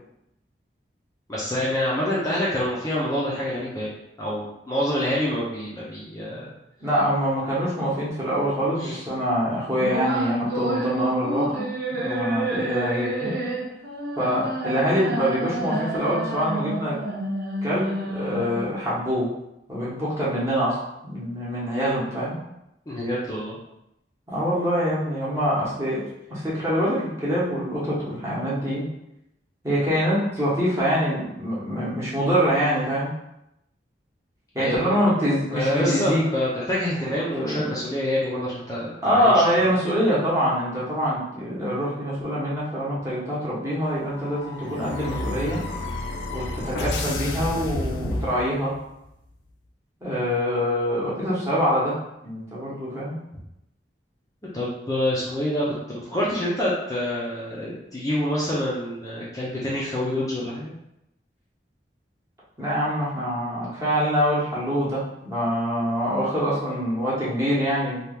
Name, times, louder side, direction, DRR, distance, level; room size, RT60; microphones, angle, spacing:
voice 1, 1.3-6.5 8.8-9.0 22.9-23.6 34.6-35.0 35.5-39.4 54.5-60.7, left 1 dB, 20° left, -7 dB, 0.6 m, -27 dB
voice 2, 6.8-11.6 11.9-13.4 14.2-17.0 17.6-19.3 19.7-20.8 21.0-22.4 24.3-26.0 26.3-28.9 29.6-33.1 34.5-36.2 37.0-37.1 37.4-37.7 39.0-45.6 46.3-48.7 50.0-52.0 52.2-53.2 62.6-68.0, equal, 15° right, -8 dB, 1.0 m, -25 dB
sound 1, 9.8-18.8, right 1 dB, 60° right, 0.6 m, -29 dB
sound 2, 43.8-48.8, left 2 dB, 80° left, 0.4 m, -30 dB
2.9 x 2.4 x 3.4 m, 0.83 s
head